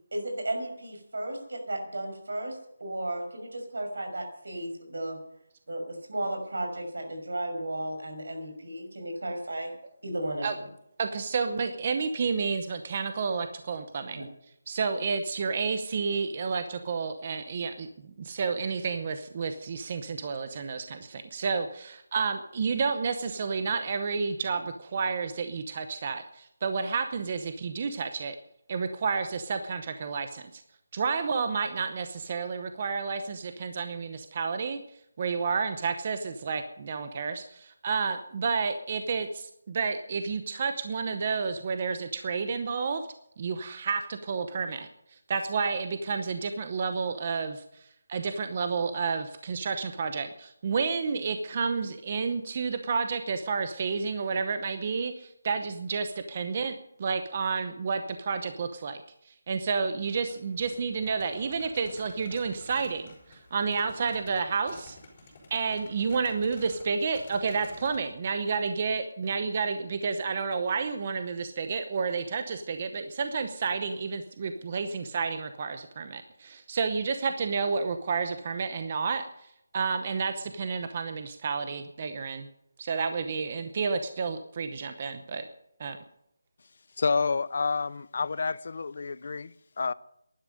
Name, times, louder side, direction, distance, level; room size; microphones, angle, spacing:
voice 1, 0.1-5.2 5.7-9.7 10.0-10.6 14.1-14.2, right 1 dB, 80° right, 6.1 m, -34 dB
voice 2, 11.0-14.2 14.7-17.9 18.2-28.4 28.7-30.6 30.9-34.8 35.2-43.0 43.4-59.0 59.3-65.0 65.5-79.2 79.7-82.5 82.8-85.5 85.8-86.0, right 5 dB, 30° right, 0.8 m, -30 dB
Popcorn Machine, 59.9-68.1, left 2 dB, 25° left, 5.2 m, -51 dB
voice 3, 87.0-89.9, left 4 dB, 45° left, 0.5 m, -29 dB
11.5 x 11.5 x 9.9 m
figure-of-eight pair, 175°, 0 cm